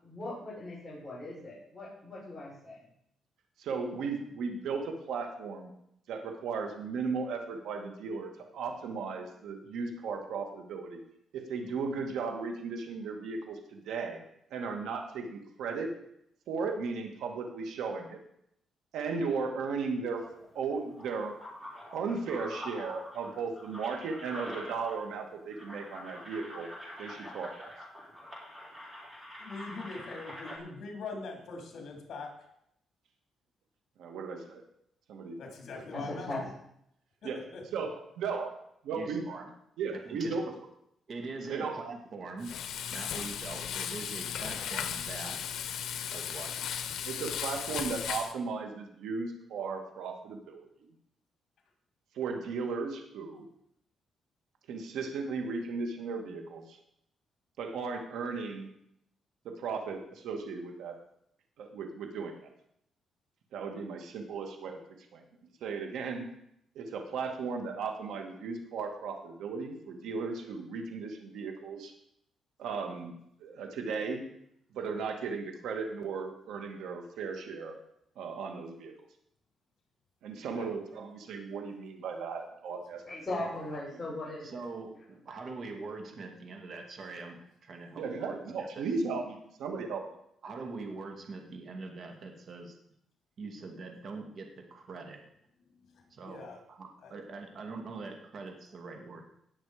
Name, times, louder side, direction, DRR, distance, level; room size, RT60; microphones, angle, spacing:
voice 1, 0.0-2.8 35.9-36.4 83.1-84.5, left 2 dB, 15° left, -10 dB, 6.3 m, -38 dB
voice 2, 3.6-5.7 6.1-11.0 11.3-14.2 14.5-15.9 16.5-18.2 18.9-20.2 20.5-21.3 21.9-26.7 27.0-27.7 34.0-34.6 35.1-35.4 36.0-36.1 37.2-37.4 37.7-38.5 38.8-39.3 39.8-40.5 41.5-41.8 47.0-50.7 52.1-53.5 54.7-56.8 57.6-58.7 59.4-61.0 61.6-62.5 63.5-64.8 65.1-65.2 65.6-66.3 66.8-71.9 72.6-74.2 74.7-77.7 78.2-78.9 80.2-83.0 88.0-90.0, right 4 dB, 85° right, 4 dB, 2.1 m, -36 dB
sound 1, 20.2-25.2 25.5-30.6, equal, 10° right, 5.3 m, -45 dB
voice 3, 29.4-32.5 35.4-36.3 37.2-37.6 44.4-44.5 80.5-80.7 95.9-96.6 97.0-97.1, left 3 dB, 60° left, 1 dB, 3.3 m, -43 dB
voice 4, 38.9-39.5 40.1-40.4 41.1-42.5 42.9-45.4 46.1-46.5 84.4-88.9 90.4-92.8 93.4-95.2 96.1-99.2, right 3 dB, 50° right, 3 dB, 2.3 m, -43 dB
Frying (food), 42.4-48.3, left 8 dB, 75° left, 1.1 m, -36 dB
18.5 x 6.4 x 5.1 m, 0.74 s
cardioid pair, 115°, 0 cm